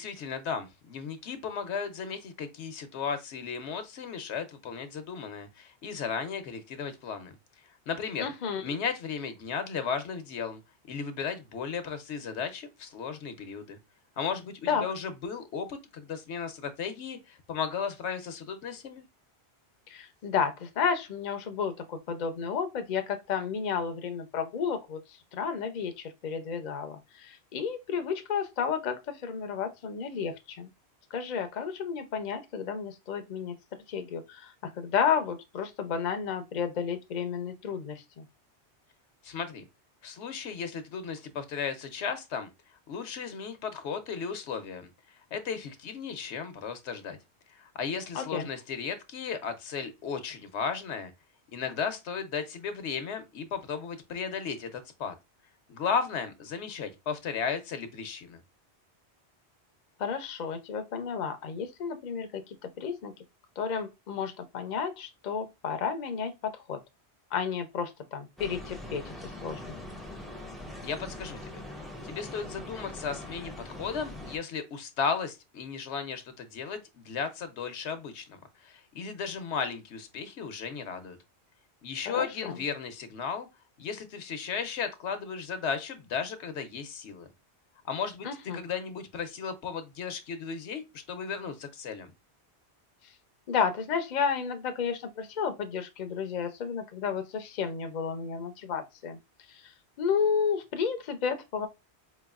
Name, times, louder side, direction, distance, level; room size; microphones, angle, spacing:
voice 1, 0.0-7.3 7.9-8.3 8.6-10.6 10.9-13.8 14.2-14.5 14.8-19.1 39.2-39.6 40.0-42.5 42.9-44.9 45.3-47.2 47.5-51.1 51.5-55.1 55.7-58.4 70.8-71.6 72.1-81.2 81.8-83.5 83.8-87.3 87.8-88.3 88.5-92.1, left 6 dB, 80° left, 1.0 m, -35 dB
voice 2, 8.2-8.7 14.7-14.8 19.9-30.7 31.1-33.5 33.9-38.3 48.1-48.5 60.0-63.1 63.6-66.8 67.3-69.6 82.1-82.6 88.2-88.6 93.0-93.1 93.5-99.2 99.5-99.7 100.0-101.7, left 6 dB, 50° left, 0.6 m, -32 dB
sound 1, 68.4-74.4, left 1 dB, ahead, 0.5 m, -42 dB
4.5 x 3.0 x 2.3 m
omnidirectional pair, 1.1 m